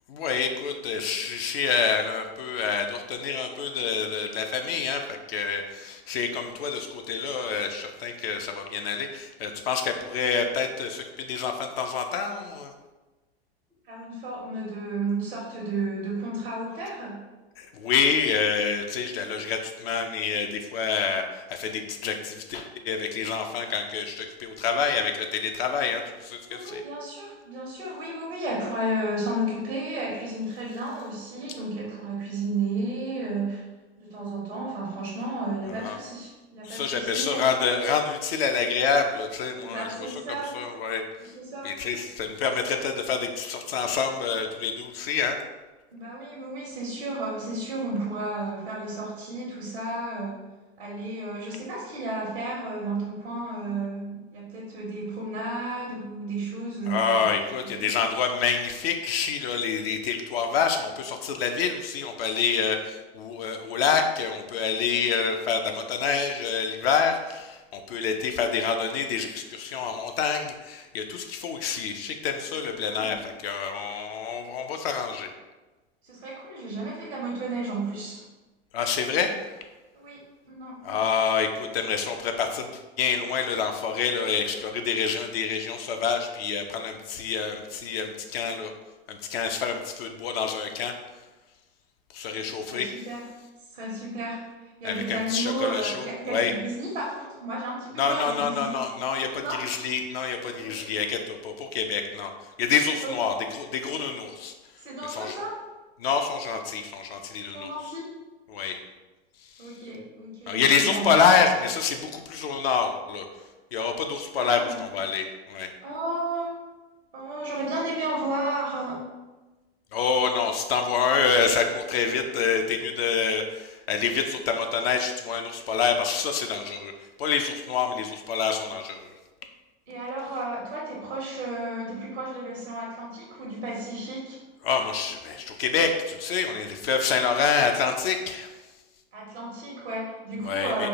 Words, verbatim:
Oui, écoute, je suis je suis, euh, un peu, euh, dois retenir un peu de, de- de la famille, hein, fait que euh, c'est comme toi de ce côté-là, euh, je suis certain que ça va bien aller. Euh, tu penses qu'elle pourrait euh, peut-être s'occuper des enfants de temps en temps? Ou, euh? Faire une forme de, une sorte de, de contrat au pair. Oui, euh, tu sais, je la loge gratuitement, mais euh, des fois, euh, elle fait des petites activités avec les enfants quand que je suis occupé au travail, avec le télétravail, hein, tu sais ce que Oui, c'est. bien sûr, bien sûr, oui, oui, oui, elle pourrait euh, s'en occuper, elle cuisine très bien aussi, donc elle pourrait cuisiner euh, de temps en temps, enfin franchement, il n'y a pas de Ah. souci, il n'y a pas de Ça, j'appelle ça souci. rendre, rendre utile à l'agréable, là, tu sais, moi, Bah, je c'est vois ça comme ça, ça, ouais. c'est ça. Et tu sais, ça nous permettrait peut-être de faire des petites sorties ensemble, euh, tous les deux aussi, hein. Bah oui, oui, oui, c'est sûr, euh, c'est sûr, on pourra euh, faire les sorties, tout ça, euh, aller, euh, je sais pas ce qu'il y a à faire euh, dans ton coin, euh, il y a peut-être des promenades ou des choses euh, à Ah, faire. écoute, il y a des endroits magnifiques ici, là, les, les territoires vastes. On peut sortir de la ville aussi. On peut aller euh, au, euh, au lac, on peut aller euh, faire de la motoneige euh, l'hiver. On peut l'été faire des randonnées, des excursions en montagne. Il y a tout ce qu'il faut ici. Je sais que t'aimes ça, le plein air. Fait que, euh, on, on va s'arranger. Ce serait cool, j'ai jamais fait de la motoneige en plus. Ah, c'est vrai? Oui, non. Ah, écoute, t'aimerais ça, on pourrait partir bien loin là, dans la forêt, là, et explorer des régions, des régions sauvages, puis euh, prendre un petit, euh, un petit, un petit camp, là, un petit camp, se faire un petit feu de bois dans un camp pour se Ce serait réchauffer, super, ce serait super. Il y a avec des un petit animaux, chocolat euh, chaud. il y a des Ouais. grizzlies par contre, moi j'ai un petit peu Non, peur non, des non, non, grizzlies. non, non, il n'y a pas de Non? grizzly. Non, il n'y a pas de grizzly, inquiète-toi pas, pour Québec, non. Il y a des ours Ok. noirs, des gros, des gros nounours. C'est Ils sont, dangereux ça? non, ils sont gentils, ils sont gentils, les Ils sont nounours. gentils? Oui. Ok, ok, Alors, il y a les ours ok. polaires, mais ça, c'est beaucoup plus au nord, là. Il n'y aura pas d'ours polaires où on va aller. Ouais. Oh, oh, j'aurais bien aimé en voir. Oh non, si t'en vois un, euh, ça court très vite. Euh, t'es mieux d'aller vite sur ta motoneige si tu vois un ours polaire, parce que ça, c'est dangereux. Pas les ours noirs, mais les ours polaires sont dangereux. Et alors, euh, toi, t'es proche, euh, t'es plus proche de l'océan Atlantique ou du Pacifique? Ah, moi, je, suis ben, je suis au Québec, tu le sais, on est des fleuves Saint-Laurent, Atlantique. Atlantique, ouais. Du coup, Ouais, euh, mais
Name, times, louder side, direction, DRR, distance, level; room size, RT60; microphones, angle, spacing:
voice 1, 0.1-12.7 17.6-26.8 35.8-36.0 36.6-39.9 40.5-41.0 41.6-45.4 56.9-75.3 78.7-79.3 80.8-82.7 83.0-88.7 89.1-90.9 92.1-92.9 94.8-96.5 98.0-102.3 102.6-104.5 105.0-105.4 106.0-107.7 108.5-108.8 110.5-113.3 113.7-115.7 119.9-126.9 127.2-129.1 134.6-138.5 140.4-140.9, left 6 dB, 65° left, 5 dB, 0.6 m, -27 dB
voice 2, 13.9-17.2 26.5-33.6 34.0-37.4 39.5-40.6 41.2-41.8 45.9-50.4 50.8-57.3 57.6-57.9 72.9-73.1 76.0-78.2 79.9-80.9 92.4-93.2 93.7-98.7 99.3-99.7 100.6-101.0 103.0-103.1 104.8-105.5 107.5-108.0 109.6-111.1 114.3-114.8 115.8-116.6 117.1-119.0 129.9-134.4 139.1-140.9, right 2 dB, 85° right, -5 dB, 1.0 m, -33 dB
4.4 x 2.2 x 3.0 m, 1.2 s
figure-of-eight pair, 90°, 32 cm